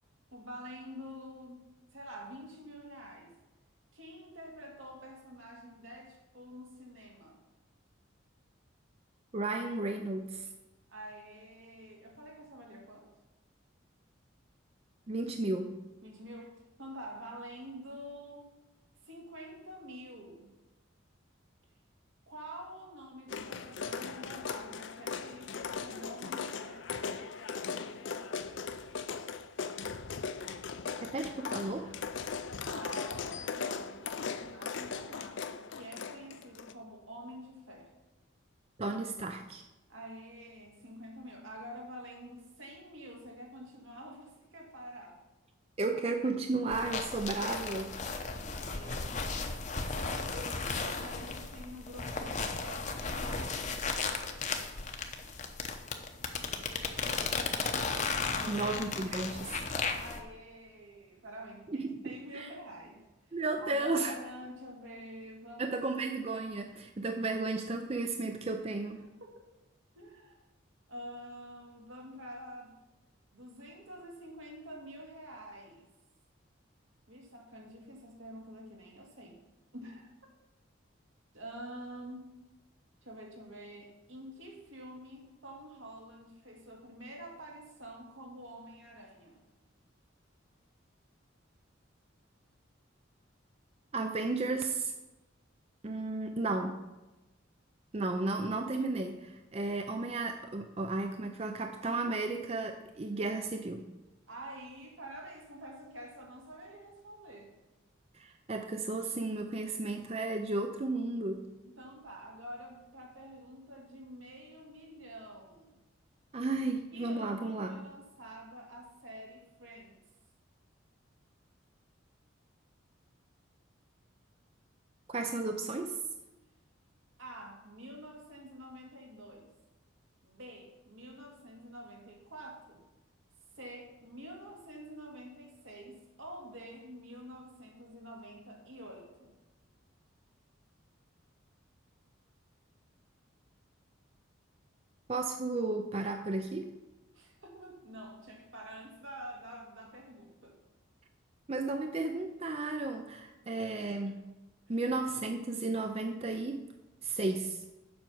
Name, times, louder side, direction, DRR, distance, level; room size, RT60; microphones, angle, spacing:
voice 1, 0.3-3.3 3.9-7.4 10.9-13.1 16.0-18.5 19.0-20.6 22.3-27.1 32.6-37.9 39.9-45.2 48.2-49.3 49.9-53.6 58.3-58.6 60.0-65.8 68.9-69.5 69.9-70.4 70.9-72.8 73.3-75.9 77.1-79.4 79.7-80.1 81.3-82.3 83.0-89.5 104.3-107.6 111.6-115.8 116.9-120.0 127.2-129.5 130.2-132.8 133.6-139.3 147.1-150.6 154.7-154.8, equal, 75° right, 0 dB, 2.1 m, -48 dB
voice 2, 9.3-10.5 15.1-15.8 31.1-31.9 38.8-39.6 45.8-47.9 58.5-59.6 61.7-62.5 63.3-64.2 65.6-69.0 93.9-94.9 95.8-96.8 97.9-103.9 108.1-111.4 116.3-117.8 125.1-126.0 145.1-146.7 151.5-154.2 154.7-156.7 157.0-157.6, right 3 dB, 30° right, 6 dB, 0.4 m, -34 dB
sound 1, 23.3-36.7, left 5 dB, 65° left, 0.5 m, -39 dB
sound 2, 46.7-60.2, left 4 dB, 35° left, 0.8 m, -35 dB
7.6 x 5.8 x 6.9 m, 1.1 s
head